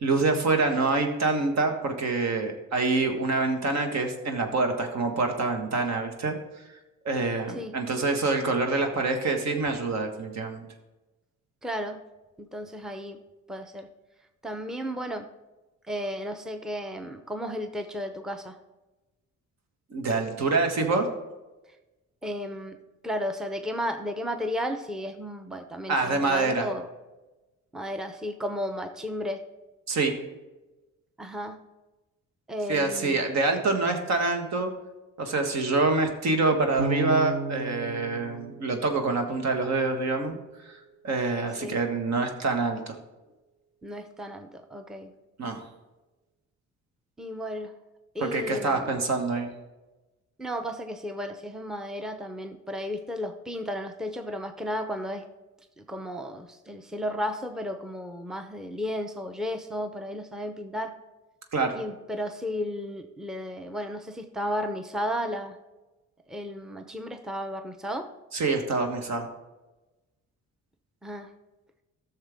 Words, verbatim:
Luz de afuera no hay tanta porque hay una ventana que es en la puerta, es como puerta-ventana, ¿viste? Eh, Sí, entonces eso del color de las paredes que decís me ayuda definitivamente. claro. Entonces ahí puede ser. También, bueno, eh, no sé qué, ¿cómo es el techo de tu casa? ¿De altura decís vos? Em, claro, o sea, ¿de qué, ma- de qué material? Si es, mm, bueno, también Ah, es de cemento madera. o madera, así como machimbre. Sí, Ajá. sí, así. Em, De alto no es tan alto. O sea, si yo me estiro para arriba, eh, lo toco con la punta de los dedos, digamos. Eh, así que sí, no es tan alto. no es tan alto, ok. No. Y bueno, Porque, ¿qué y estabas mm, pensando ahí? no, pasa que sí, bueno, si es de madera también, por ahí, viste, los pintan en los techos, pero más que nada cuando es como el cielo raso, pero como más de lienzo o yeso, por ahí lo saben pintar. Claro. Y, pero si le, bueno, no sé si está barnizada la, el machimbre estaba barnizado. Sí, está barnizado. Ajá.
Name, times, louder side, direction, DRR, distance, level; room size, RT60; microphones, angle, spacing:
voice 1, 0.0-6.4 7.0-10.6 19.9-21.1 25.9-26.7 29.9-30.1 32.7-34.7 35.2-40.4 40.7-40.8 41.0-42.9 45.4-45.6 48.2-49.5 61.5-61.7 68.3-69.3, right 3 dB, 60° right, 4 dB, 1.6 m, -26 dB
voice 2, 11.6-12.0 12.4-13.2 13.5-13.9 14.4-15.3 15.9-18.6 22.2-22.8 23.0-26.9 27.7-29.4 31.2-31.6 32.5-33.3 41.6-41.8 43.8-45.1 47.2-47.7 48.1-49.0 50.4-55.2 55.8-60.9 61.7-65.6 66.3-68.1 71.0-71.3, equal, ahead, 6 dB, 0.7 m, -34 dB
Bass guitar, 36.8-39.8, right 2 dB, 85° right, 1.2 m, -33 dB
13.5 x 6.6 x 3.5 m, 1.1 s
cardioid pair, 90°, 30 cm